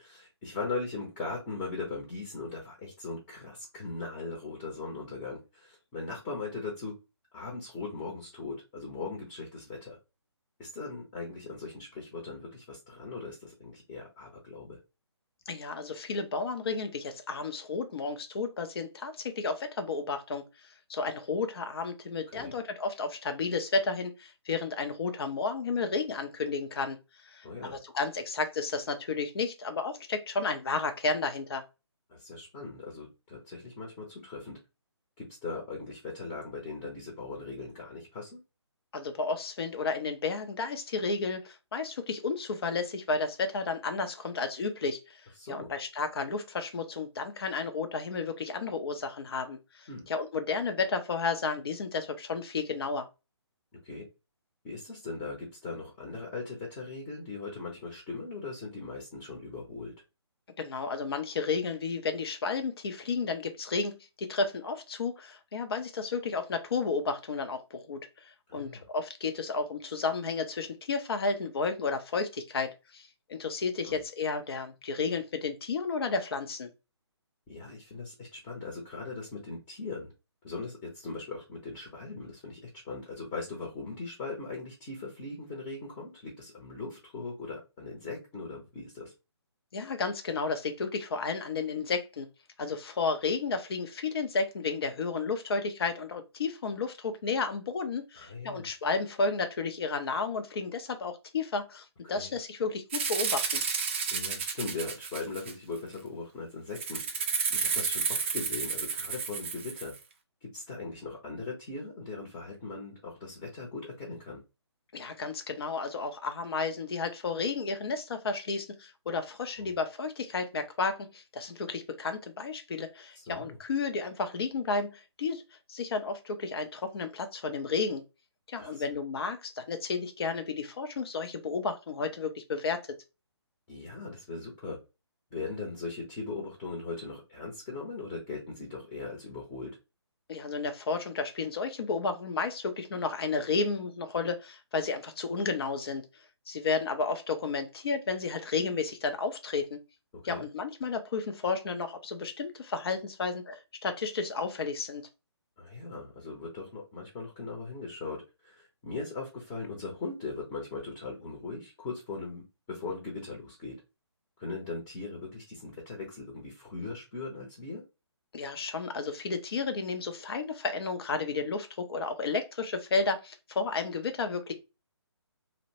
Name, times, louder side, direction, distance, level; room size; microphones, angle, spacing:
voice 1, 0.0-6.9 7.3-10.0 10.6-14.8 22.3-22.5 27.4-27.8 32.1-34.6 35.2-38.4 45.4-45.7 49.9-50.1 53.8-54.1 54.6-59.9 68.5-68.9 77.5-80.1 80.4-82.6 82.8-89.1 98.2-98.7 102.1-102.3 104.1-109.9 110.4-114.4 119.6-119.7 123.1-123.6 128.6-128.8 133.7-134.8 135.3-139.7 150.1-150.4 155.6-162.4 162.7-163.8 164.4-167.8, left 3 dB, 20° left, 0.7 m, -39 dB
voice 2, 15.5-27.0 27.2-31.6 38.9-45.2 45.5-53.1 60.6-76.7 89.7-92.3 92.6-103.6 114.9-125.4 125.7-128.0 128.5-133.0 140.3-146.0 146.5-149.8 150.2-155.0 168.3-174.5, left 4 dB, 55° left, 0.5 m, -32 dB
Rattle (instrument), 102.9-105.8 106.8-110.0, right 5 dB, 25° right, 0.4 m, -31 dB
2.8 x 2.1 x 2.7 m
figure-of-eight pair, 145°, 15 cm